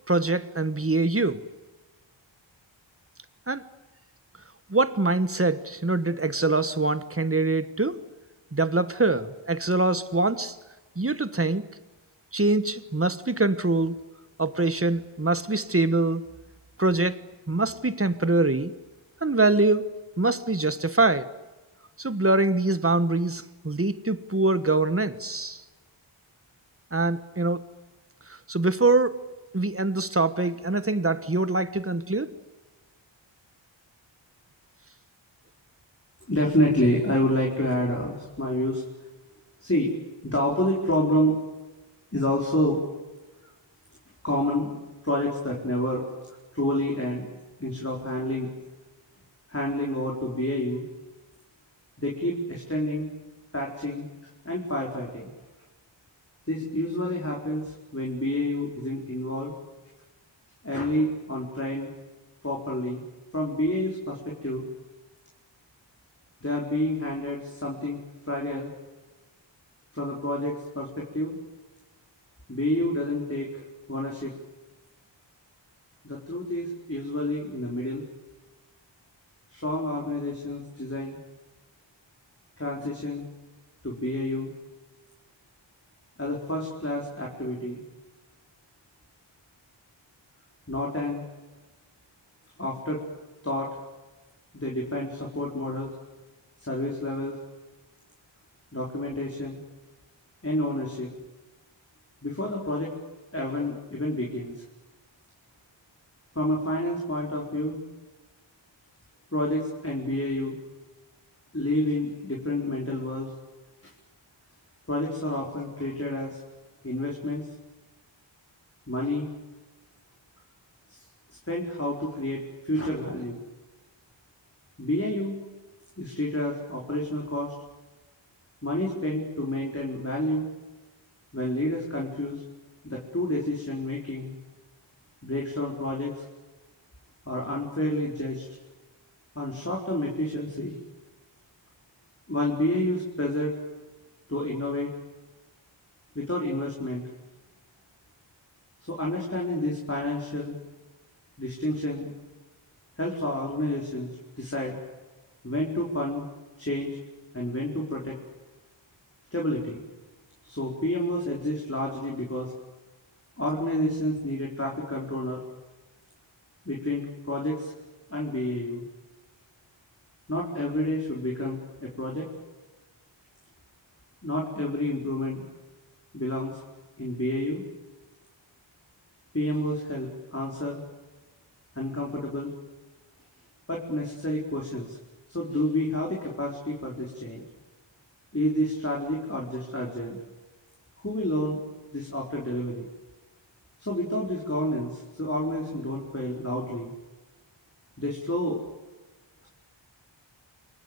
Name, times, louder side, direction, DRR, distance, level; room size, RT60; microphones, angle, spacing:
voice 1, 0.1-1.4 3.5-3.6 4.7-8.0 8.5-10.6 11.0-11.7 12.3-14.0 14.4-16.3 16.8-17.2 17.5-18.7 19.2-19.9 20.2-21.3 22.0-25.6 26.9-27.7 28.3-29.2 29.5-32.3, right 2 dB, 30° right, 13 dB, 1.4 m, -24 dB
voice 2, 36.3-38.8 39.6-39.9 40.2-41.4 42.1-42.8 44.2-44.7 45.0-46.0 46.5-47.3 47.6-48.5 49.5-50.8 52.0-53.1 53.5-54.1 54.4-55.3 56.5-59.5 60.6-61.9 62.4-63.0 63.3-64.7 66.4-68.0 68.3-68.7 69.9-71.4 72.5-73.5 73.9-74.3 76.0-78.0 79.5-81.2 82.6-83.3 83.8-84.5 86.2-87.8 90.7-91.2 92.6-93.0 93.4-93.7 94.5-95.9 96.6-97.4 98.7-99.6 100.4-101.1 102.2-102.9 103.3-104.6 106.3-107.8 109.3-110.6 111.5-113.3 114.9-116.4 116.8-117.5 118.9-119.3 120.9-121.0 121.5-123.4 124.8-125.4 126.0-127.5 128.6-130.5 131.3-132.4 132.8-134.3 135.2-136.2 137.3-138.5 139.3-140.8 142.3-143.6 144.3-144.9 146.1-147.0 148.9-150.5 151.4-152.1 153.0-154.1 154.4-154.7 155.4-156.3 156.6-157.0 157.3-158.2 159.3-159.8 160.4-162.5 163.4-165.4 166.6-167.7 168.1-168.8 170.3-172.3 174.2-175.5 176.1-176.6 177.0-177.6 179.3-180.8 181.7-182.5 183.7-185.0 185.3-187.4 188.3-190.2 191.0-191.6 191.9-192.9 193.8-196.9 198.0-198.6, left 1 dB, 30° left, -2 dB, 4.8 m, -29 dB
29.5 x 23.0 x 8.2 m, 1.2 s
wide cardioid pair, 45°, 47 cm